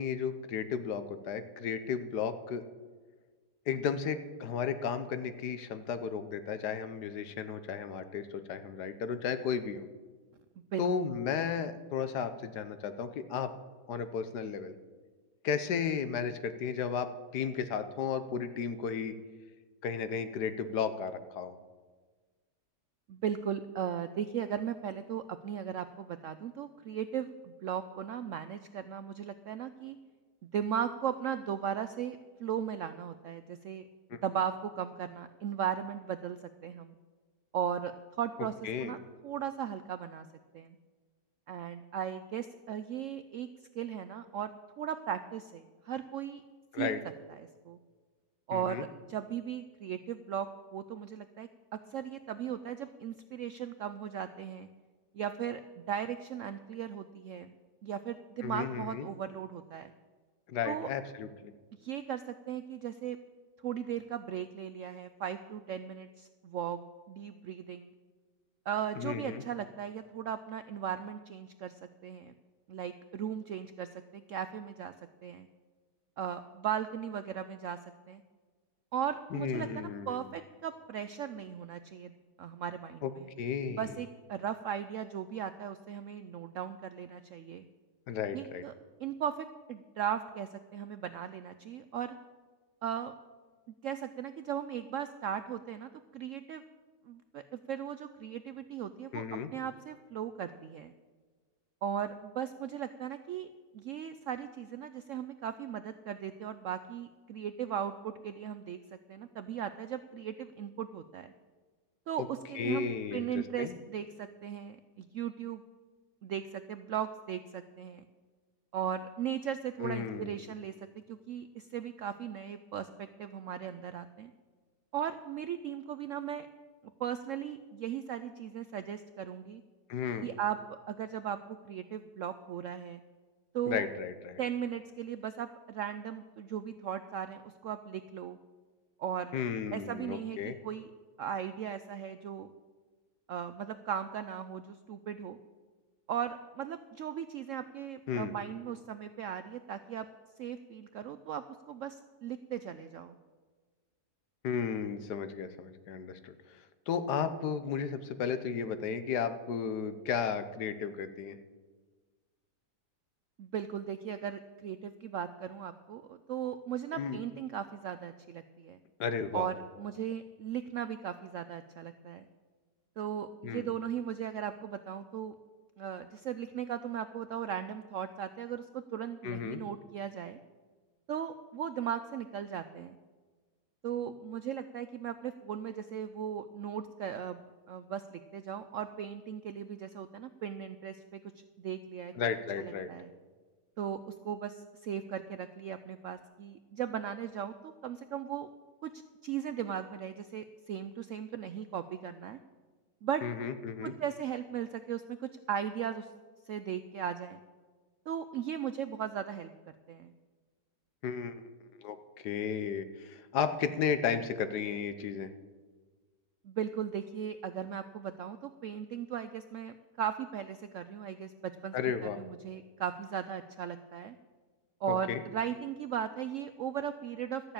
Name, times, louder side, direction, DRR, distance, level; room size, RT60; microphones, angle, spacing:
voice 1, 0.0-2.6 3.7-9.9 10.8-13.5 13.9-14.7 15.4-19.2 19.8-21.6 34.1-34.2 38.6-38.9 46.7-47.0 48.5-48.8 58.4-59.1 60.5-61.5 69.0-69.4 79.3-80.2 83.0-83.1 83.4-83.9 88.1-88.6 99.1-99.5 112.5-113.8 119.8-120.4 129.9-130.3 133.7-134.4 139.3-140.6 148.1-148.3 154.4-156.3 156.9-161.4 166.9-167.2 169.0-169.5 173.4-173.7 179.2-179.6 192.1-192.9 203.2-203.9 211.0-211.4 211.8-215.3 221.7-222.2 224.9-225.2, left 7 dB, 75° left, 11 dB, 1.3 m, -34 dB
voice 2, 23.1-30.0 30.4-33.8 34.2-36.4 36.6-37.0 37.5-39.0 39.2-40.3 40.5-40.8 41.5-43.5 43.8-44.5 44.8-46.4 46.8-46.9 47.3-47.8 48.5-54.7 55.1-55.6 55.9-57.5 57.8-59.9 60.6-60.9 61.8-63.2 63.6-66.8 67.1-67.9 68.7-72.3 72.7-74.9 75.2-75.5 76.2-77.8 78.1-78.2 78.9-82.1 82.4-83.3 83.7-87.6 88.3-88.7 89.0-92.1 92.8-93.1 93.8-96.6 97.1-99.2 99.5-100.9 101.8-103.5 103.7-108.8 109.1-111.3 112.1-115.6 116.2-118.1 118.7-120.7 121.1-124.3 124.9-126.5 127.0-129.6 130.2-133.0 133.5-133.8 134.4-138.4 139.0-139.4 139.7-140.9 141.2-142.5 143.3-145.4 146.1-150.1 150.4-153.2 163.4-168.8 169.3-172.3 173.0-175.3 175.8-180.4 181.1-183.0 183.8-187.4 187.7-191.2 191.6-192.1 192.6-193.1 193.8-198.5 198.8-202.4 203.0-203.2 203.8-206.1 206.4-207.4 208.1-209.5 209.9-210.1 216.4-221.7 222.0-224.2 224.8-227.5, right 9 dB, 75° right, 11 dB, 0.7 m, -37 dB
13.0 x 7.0 x 8.7 m, 1.4 s
omnidirectional pair, 1.8 m